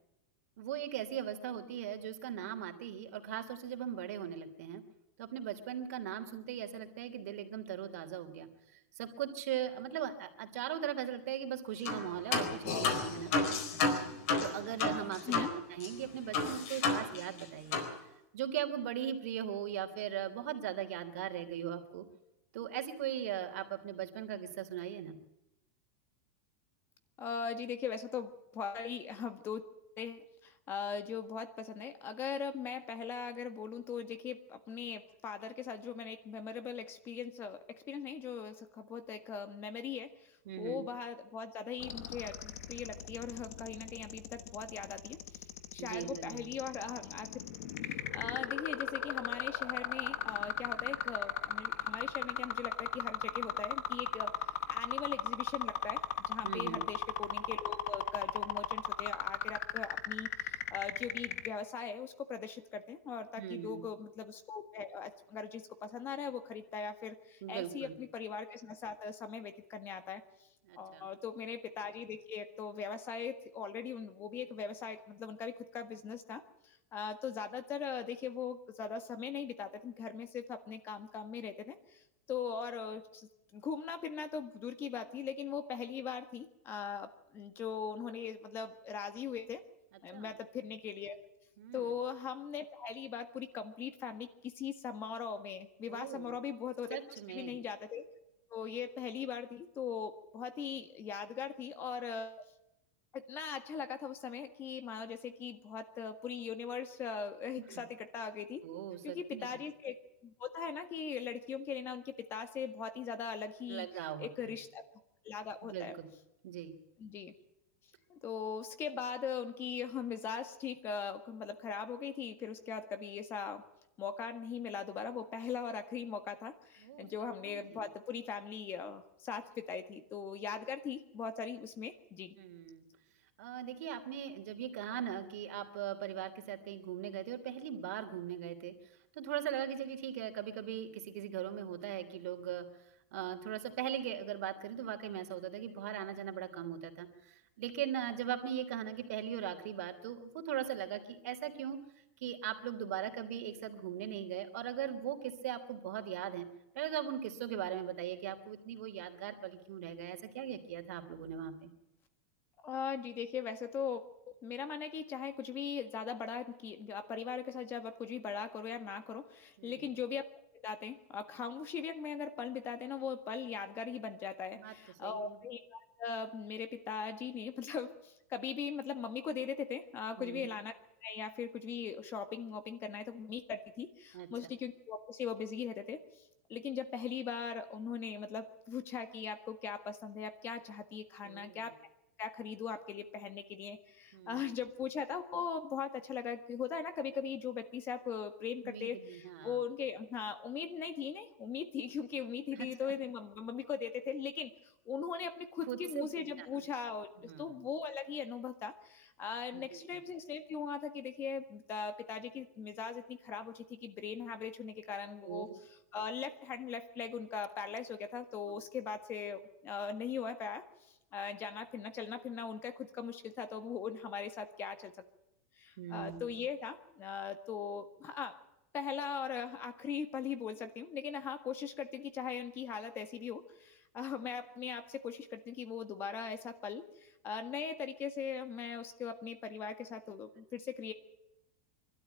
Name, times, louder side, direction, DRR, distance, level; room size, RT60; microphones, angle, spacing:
voice 1, 0.6-4.8 5.2-8.5 8.9-13.3 14.4-17.8 18.3-22.0 22.5-25.2 40.4-40.9 45.8-46.5 56.4-56.8 63.4-63.8 67.4-67.9 70.6-71.1 89.9-90.3 91.6-91.9 95.9-96.4 96.9-97.6 107.7-107.8 108.6-109.5 113.7-114.5 115.6-116.1 116.4-116.7 126.8-127.1 127.4-127.9 132.4-132.9 133.4-138.7 139.1-142.6 143.1-151.8 152.2-156.5 156.7-161.7 169.6-169.9 174.5-174.7 175.0-175.4 180.2-180.5 184.1-184.3 191.2-191.7 194.1-194.5 198.6-199.6 202.6-202.7 205.7-206.5 207.2-207.6 209.5-209.8 215.2-215.5 225.8-226.2, right 10 dB, 70° right, 5 dB, 3.1 m, -39 dB
Manipulated Computer Tapping, 11.9-12.0 12.3-15.5 15.8-15.9 16.3-17.4 17.7-17.9, left 4 dB, 60° left, 4.2 m, -32 dB
voice 2, 27.2-29.6 30.0-45.4 45.7-47.3 47.8-54.3 54.7-70.2 70.8-89.6 90.0-91.2 91.7-97.0 97.3-98.0 98.5-102.4 103.1-108.6 109.0-110.0 110.2-114.8 115.2-116.0 117.0-117.3 118.1-123.6 124.0-132.4 162.6-164.0 164.4-170.2 170.5-180.7 181.0-186.2 186.5-191.7 192.2-204.5 204.8-215.5 215.9-224.9 225.6-228.4 228.7-240.9, left 7 dB, 25° left, 10 dB, 1.7 m, -40 dB
sound 1, 41.8-61.5, left 12 dB, 75° left, 1.6 m, -36 dB
24.5 x 13.0 x 9.2 m, 0.89 s
supercardioid pair, 150°, 8 cm